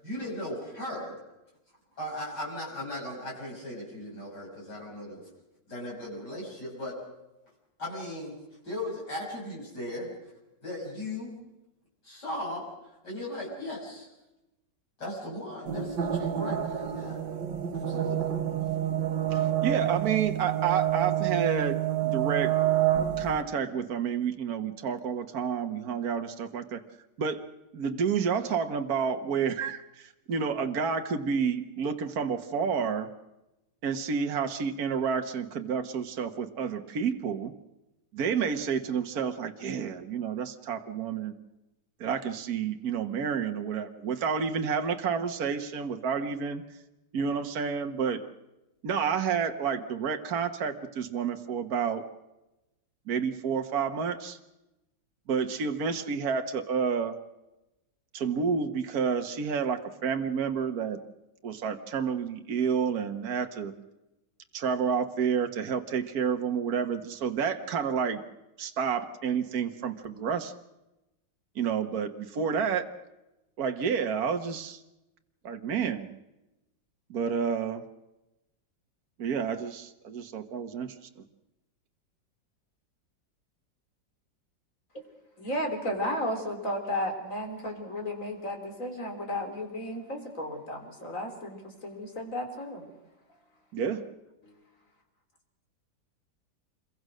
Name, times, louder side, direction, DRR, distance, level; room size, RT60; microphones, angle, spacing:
voice 1, 0.0-1.2 2.0-5.2 5.7-7.0 7.8-8.3 8.6-10.1 10.6-11.3 12.0-12.7 13.0-14.1 15.0-17.2 17.8-18.3, left 1 dB, 60° left, -5 dB, 7.7 m, -37 dB
sound 1, 15.7-23.4, right 11 dB, 85° right, 2.2 m, -28 dB
voice 2, 19.3-22.5 23.2-26.8 27.2-27.4 27.7-33.1 33.8-37.5 38.1-41.3 42.0-46.6 47.1-48.2 48.8-52.0 53.1-54.4 55.3-57.1 58.1-61.0 61.4-63.7 64.5-68.2 68.6-70.5 71.6-72.8 73.6-74.8 75.4-76.1 77.1-77.8 79.2-80.9 93.7-94.0, right 6 dB, 55° right, 6 dB, 1.8 m, -30 dB
voice 3, 85.4-92.9, left 1 dB, 45° left, 4 dB, 4.2 m, -34 dB
28.0 x 22.5 x 6.4 m, 0.95 s
omnidirectional pair, 2.0 m